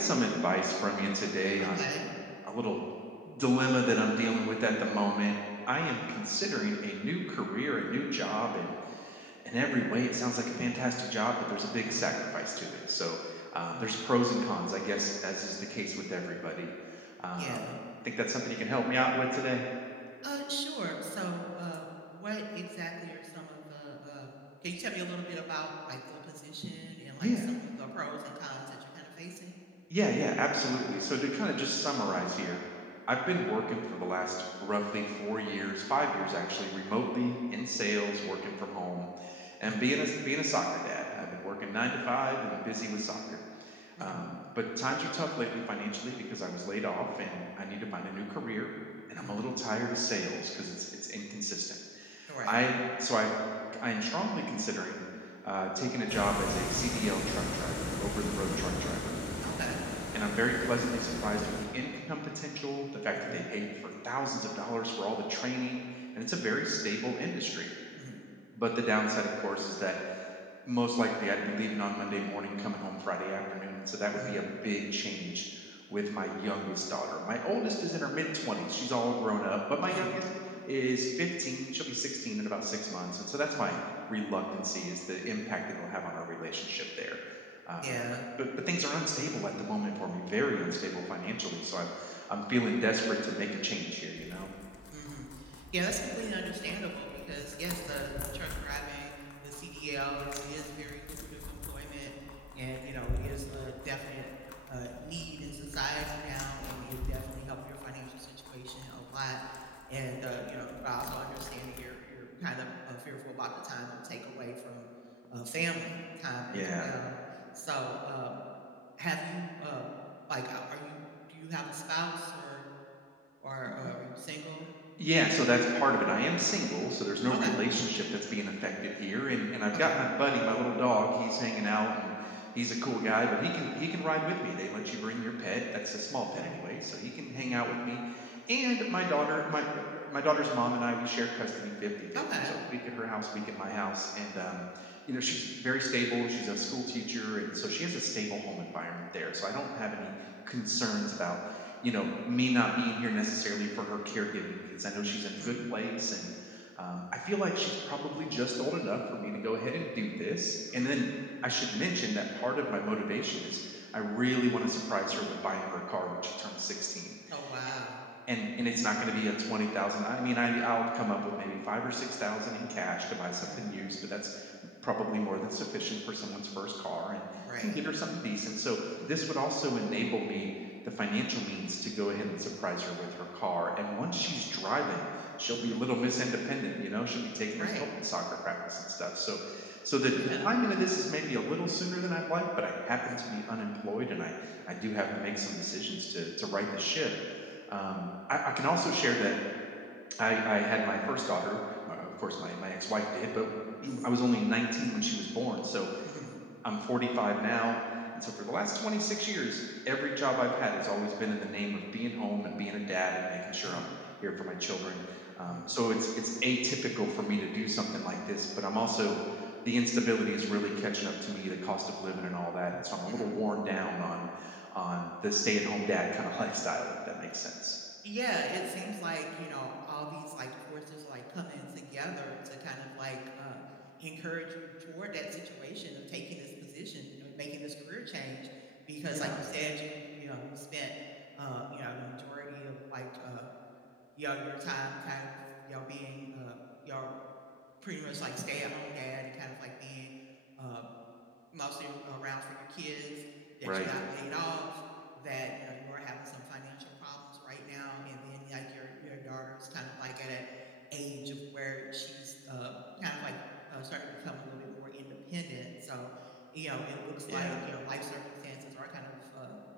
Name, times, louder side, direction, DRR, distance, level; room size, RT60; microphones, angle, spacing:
voice 1, 0.0-1.8 2.5-2.8 3.3-5.4 5.7-17.7 18.0-19.6 27.2-27.5 29.9-32.6 33.1-48.7 49.1-52.7 53.0-53.4 53.8-59.4 60.1-67.7 68.6-70.3 70.7-80.3 80.7-83.7 84.1-87.4 87.7-88.0 88.4-94.5 116.5-116.9 125.0-142.2 142.5-142.6 142.9-161.1 161.4-167.2 168.3-174.5 174.8-187.7 188.0-199.3 200.2-206.2 206.6-227.8 239.1-239.4 253.6-253.9 267.3-267.6, right 1 dB, 10° right, 0 dB, 0.5 m, -33 dB
voice 2, 1.6-2.1 11.8-12.1 13.7-13.9 17.4-17.8 20.2-29.6 39.6-39.9 44.0-44.3 49.1-49.5 52.3-52.6 59.4-59.8 63.2-63.4 68.0-68.3 74.1-74.4 79.8-80.1 83.6-83.9 87.7-88.3 94.9-102.1 102.5-104.3 104.7-114.9 115.3-118.4 119.0-119.9 120.3-122.7 123.4-124.7 127.3-127.6 129.7-130.0 136.3-136.6 137.4-137.6 142.1-142.6 155.4-155.6 160.7-161.1 167.3-168.0 173.4-173.7 177.5-177.8 179.0-179.3 185.5-185.9 187.6-187.9 190.1-190.5 193.1-193.2 203.9-204.0 206.0-206.4 213.6-213.9 215.4-215.7 223.1-223.4 228.0-233.6 234.0-243.5 244.2-245.3 245.7-246.6 246.9-247.1 247.8-250.1 250.6-250.8 251.5-253.2 253.6-254.8 255.2-263.4 263.7-269.6, right 2 dB, 60° right, 3 dB, 0.6 m, -40 dB
sound 1, 56.1-61.7, left 1 dB, 55° left, 0.9 m, -36 dB
sound 2, 94.2-111.9, left 2 dB, 85° left, 0.6 m, -46 dB
8.2 x 4.0 x 4.3 m, 2.5 s
head